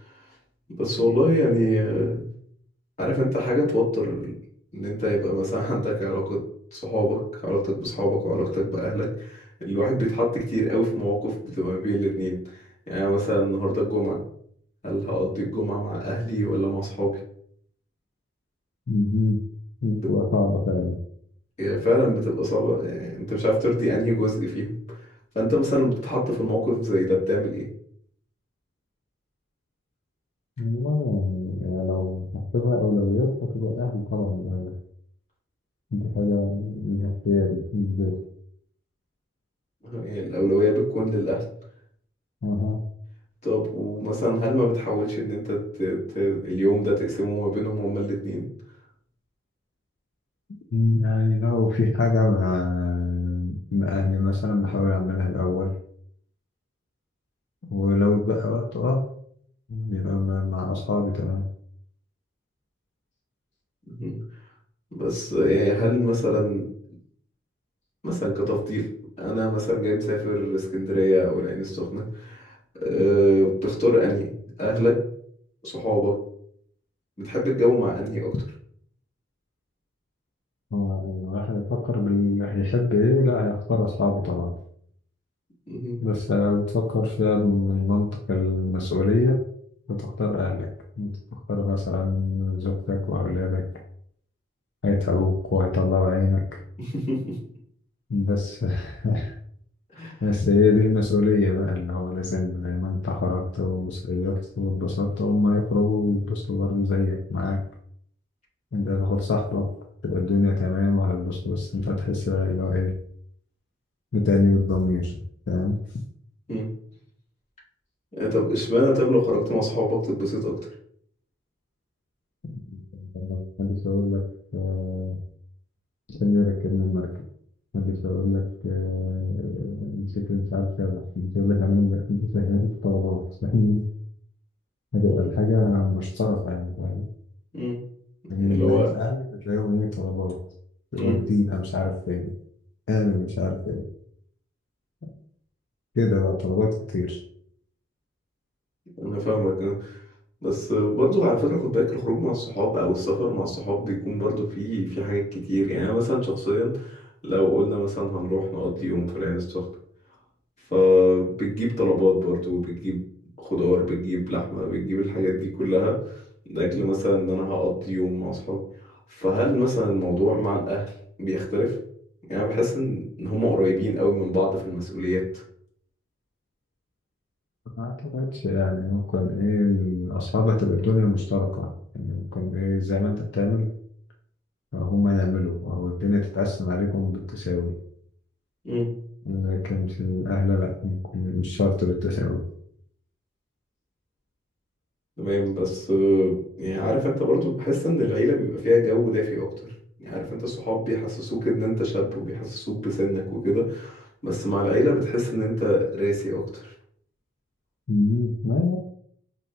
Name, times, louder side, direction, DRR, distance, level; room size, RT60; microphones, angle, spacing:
voice 1, 0.8-2.3 3.0-4.3 4.7-6.4 6.7-14.2 14.8-17.2 20.0-20.1 21.6-24.8 25.3-27.6 39.8-41.4 43.4-48.4 63.9-64.1 64.9-66.7 68.0-68.9 69.2-72.5 72.8-74.3 74.6-75.0 75.6-76.2 77.2-78.3 85.7-86.0 96.8-97.4 99.9-100.1 116.5-116.7 118.2-120.6 137.5-137.8 138.4-138.9 140.9-141.2 149.0-150.0 150.4-159.7 160.7-163.0 163.4-166.1 166.5-168.6 169.1-170.9 171.2-171.7 172.3-175.4 188.6-188.9 195.2-199.5 200.0-206.7, left 1 dB, 35° left, -5 dB, 1.5 m, -24 dB
voice 2, 18.9-19.4 19.8-21.0 30.6-34.7 35.9-38.2 42.4-42.8 50.5-55.7 57.7-59.0 59.7-61.5 80.7-84.5 86.0-89.4 89.9-90.7 91.0-91.1 91.5-93.6 94.8-96.6 98.1-99.3 100.2-107.6 108.7-109.6 110.0-112.9 114.1-115.2 115.5-115.8 122.4-124.2 124.5-125.2 126.1-127.1 127.7-133.8 134.9-137.1 138.3-139.2 139.4-140.4 140.9-142.3 142.9-143.8 146.0-147.2 177.8-181.7 181.9-183.7 184.7-187.7 189.3-192.4 207.9-208.8, left 3 dB, 65° left, 1 dB, 0.4 m, -24 dB
5.5 x 2.6 x 2.2 m, 0.63 s
head